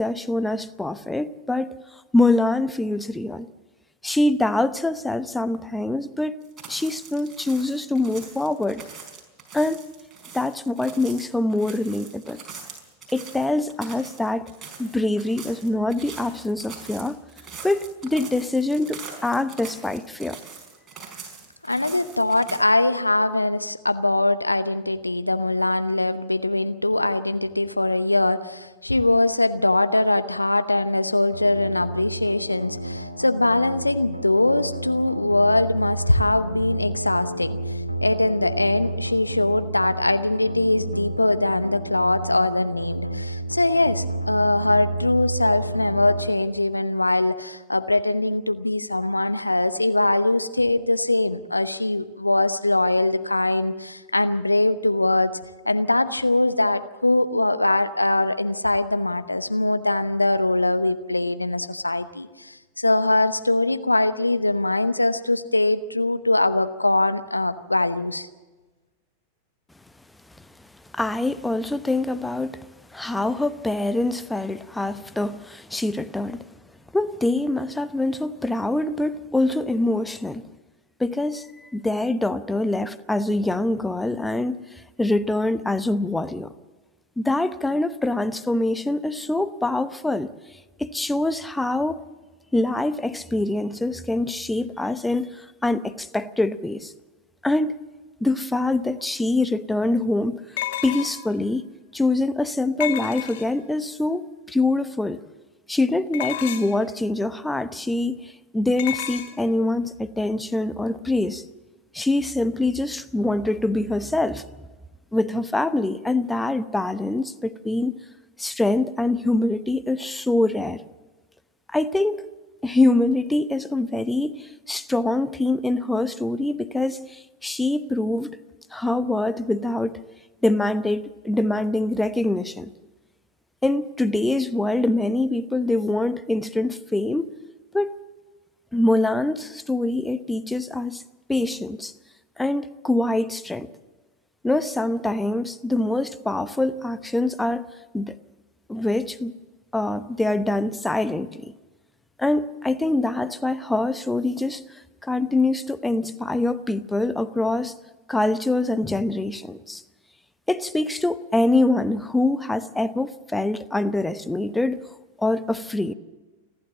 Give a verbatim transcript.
are shown as perfect, but Mulan feels real. She doubts herself sometimes, but she still chooses to move forward. And that's what makes her more relatable. It tells us that bravery is not the absence of fear, but the decision to act despite fear. Another thought I have is about identity. The Mulan lived between two identity for a year. She was a daughter at heart and a soldier in appreciations. So balancing those two worlds must have been exhausting. Yet in the end, she showed that identity is deeper than the clothes or the name. So yes, uh, her true self never changed even while uh, pretending to be someone else. Her values stayed the same. Uh, she was loyal, kind, and brave towards, and that shows that who were are are inside the matters more than the role we played in a society. So her story quietly reminds us to stay true to our core uh, values. I also think about how her parents felt after she returned. Well, they must have been so proud but also emotional because their daughter left as a young girl and returned as a warrior. That kind of transformation is so powerful. It shows how life experiences can shape us in unexpected ways. And the fact that she returned home peacefully, choosing a simple life again, is so beautiful. She didn't let war change her heart. She didn't seek anyone's attention or praise. She simply just wanted to be herself with her family, and that balance between strength and humility is so rare. I think humility is a very strong theme in her story because she proved her worth without demanded demanding recognition. In today's world, many people they want instant fame, but Mulan's story, it teaches us patience and quiet strength. You know, sometimes the most powerful actions are d- which uh, they are done silently. And I think that's why her story just continues to inspire people across cultures and generations. It speaks to anyone who has ever felt underestimated or afraid.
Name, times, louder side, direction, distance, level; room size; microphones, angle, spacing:
voice 1, 0.0-3.5 4.0-6.4 6.7-8.8 9.5-9.8 10.3-12.4 13.1-14.5 14.8-17.2 17.6-20.4 70.9-76.5 76.9-80.4 81.0-86.5 87.2-90.3 90.8-92.0 92.5-96.9 97.4-97.8 98.2-100.6 100.8-101.7 101.9-105.2 105.7-111.4 111.9-114.5 115.1-118.0 118.4-120.8 121.7-122.3 122.6-128.4 128.7-130.0 130.4-132.7 133.6-137.3 137.7-137.9 138.7-141.0 141.3-141.9 142.4-143.7 144.4-147.7 147.9-148.2 148.7-149.3 149.7-151.5 152.2-157.7 158.1-159.8 160.5-164.8 165.2-165.9, left 2 dB, 5° left, 0.8 m, -24 dB
sound 1, 6.4-22.6, right 5 dB, 25° right, 5.1 m, -42 dB
voice 2, 21.7-37.6 38.0-55.3 55.6-68.3, left 2 dB, 85° left, 0.8 m, -22 dB
sound 2, 31.3-46.3, right 1 dB, 85° right, 1.3 m, -31 dB
metallic object falling stone floor, 99.0-99.1 100.6-101.4 102.8-103.7 106.1-106.9 108.8-109.3, left 12 dB, 55° left, 2.0 m, -31 dB
29.5 x 11.5 x 7.5 m
figure-of-eight pair, 90°, 0 cm